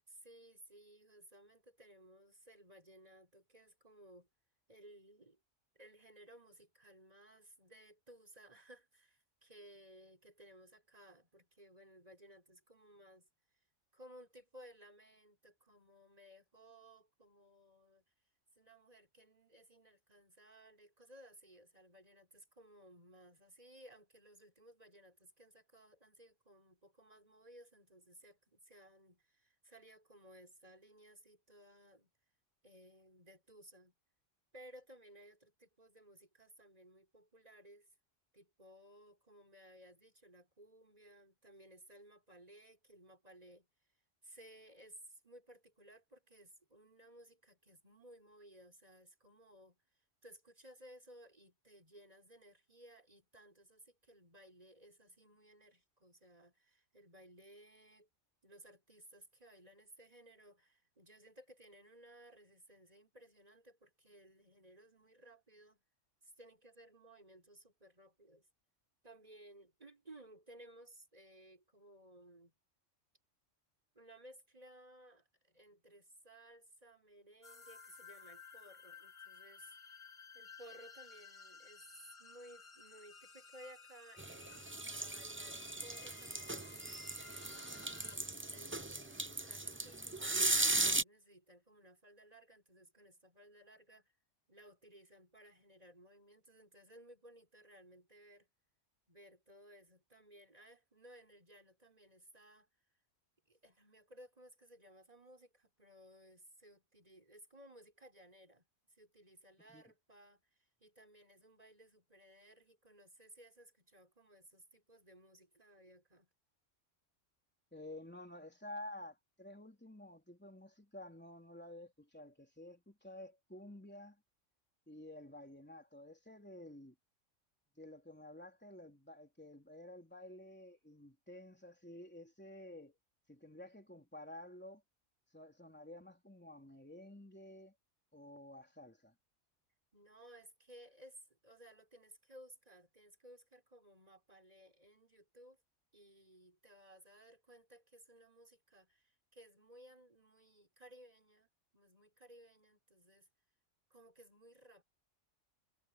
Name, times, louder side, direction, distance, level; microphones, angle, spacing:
voice 1, 0.1-4.3 4.7-5.4 5.7-13.3 13.9-18.0 18.5-32.1 32.6-33.9 34.5-37.9 38.3-43.7 44.2-49.8 50.2-58.1 58.4-65.8 66.4-68.5 69.0-72.5 73.9-79.8 80.3-81.9 82.2-94.1 94.5-98.5 99.1-102.7 103.5-110.4 110.8-116.3 139.9-145.6 145.9-153.3 153.9-154.8, right 1 dB, 30° right, 5.1 m, -60 dB
sound 1, 77.4-88.2, left 5 dB, 25° left, 1.1 m, -56 dB
sound 2, 84.2-91.0, right 2 dB, 15° right, 0.5 m, -37 dB
voice 2, 117.7-124.2 124.9-127.0 127.8-133.0 133.3-134.8 135.3-137.7 138.1-139.1, left 1 dB, 10° left, 3.6 m, -52 dB
omnidirectional pair, 1.3 m